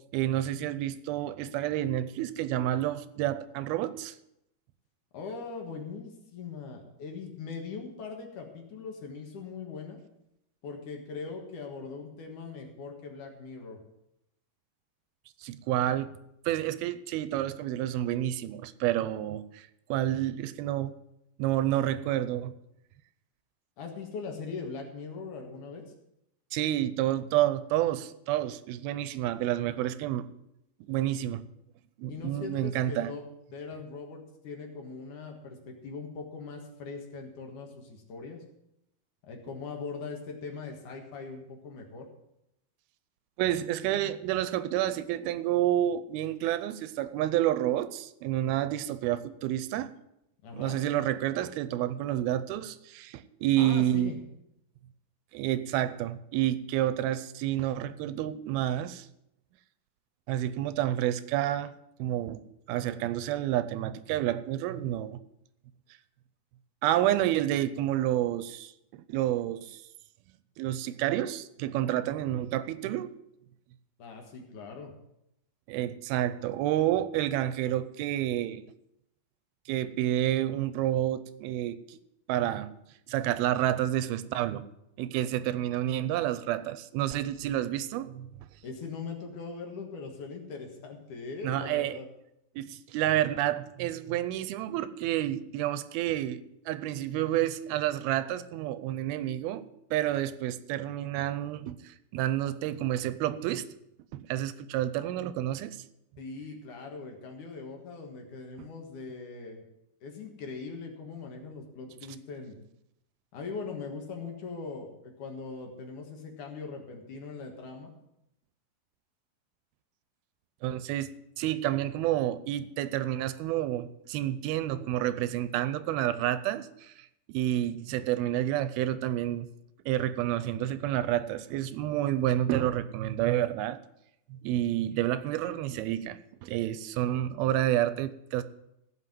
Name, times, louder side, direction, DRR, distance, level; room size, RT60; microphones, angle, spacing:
voice 1, 0.1-4.1 15.4-16.1 16.5-20.9 21.4-22.5 26.5-30.3 30.9-31.4 32.0-33.1 43.4-49.9 50.5-54.1 55.3-59.1 60.3-61.7 62.0-65.2 66.8-69.8 70.6-73.1 75.7-78.6 79.7-82.0 82.3-82.7 83.1-84.7 85.0-88.3 91.4-92.0 92.6-99.7 99.9-103.6 104.1-105.8 120.6-121.1 121.4-126.9 127.3-129.5 129.9-133.8 134.3-138.4, right 13 dB, 85° right, 13 dB, 2.5 m, -29 dB
voice 2, 5.1-10.0 10.6-13.8 23.8-25.9 32.1-33.2 33.5-38.4 39.2-42.1 50.4-50.8 53.6-54.2 74.0-74.9 88.6-92.1 106.2-109.6 110.0-112.6 113.3-117.9, left 4 dB, 60° left, 2 dB, 2.8 m, -41 dB
15.5 x 5.6 x 7.6 m, 0.82 s
omnidirectional pair, 4.3 m